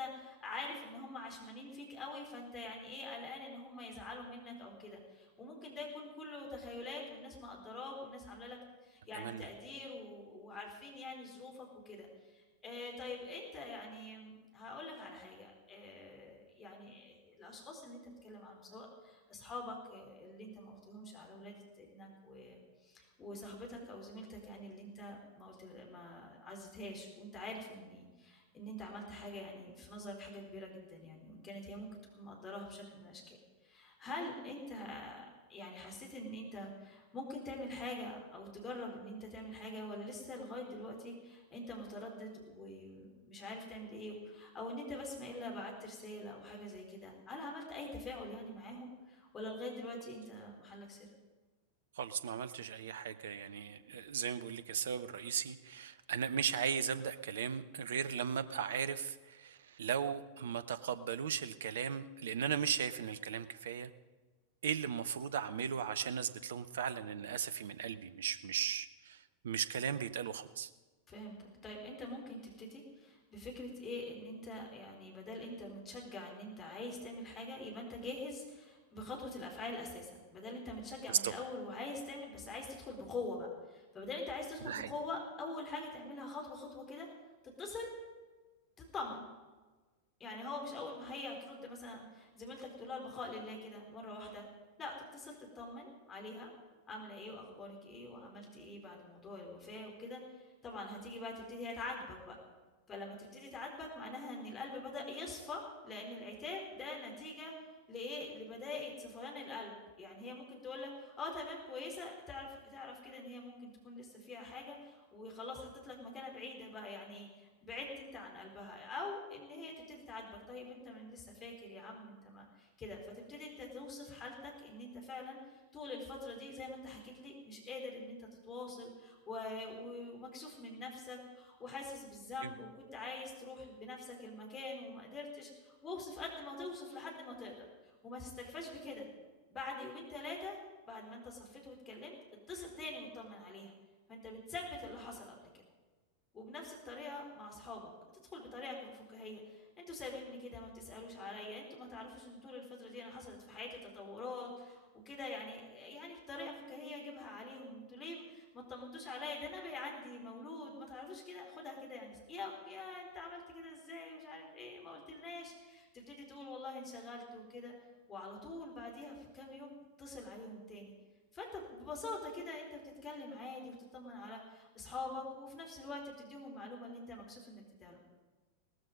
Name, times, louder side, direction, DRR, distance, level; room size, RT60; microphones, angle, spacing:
voice 1, 0.0-8.6 8.8-31.9 32.1-33.4 33.6-35.2 35.5-51.1 71.1-87.1 87.4-87.9 88.8-89.3 90.2-94.5 94.8-96.5 96.9-102.4 102.9-107.5 107.9-139.1 139.5-140.6 140.9-142.1 142.5-143.7 144.1-145.6 146.3-147.9 148.3-167.7 168.1-169.7 170.0-170.9 171.3-178.0, left 2 dB, 25° left, 0 dB, 4.2 m, -45 dB
voice 2, 9.1-9.5 52.0-63.9 64.6-70.7 81.1-81.3 84.6-84.9 132.4-132.5, right 8 dB, 60° right, 15 dB, 0.8 m, -37 dB
18.0 x 14.0 x 5.3 m, 1.3 s
figure-of-eight pair, 90°, 0 cm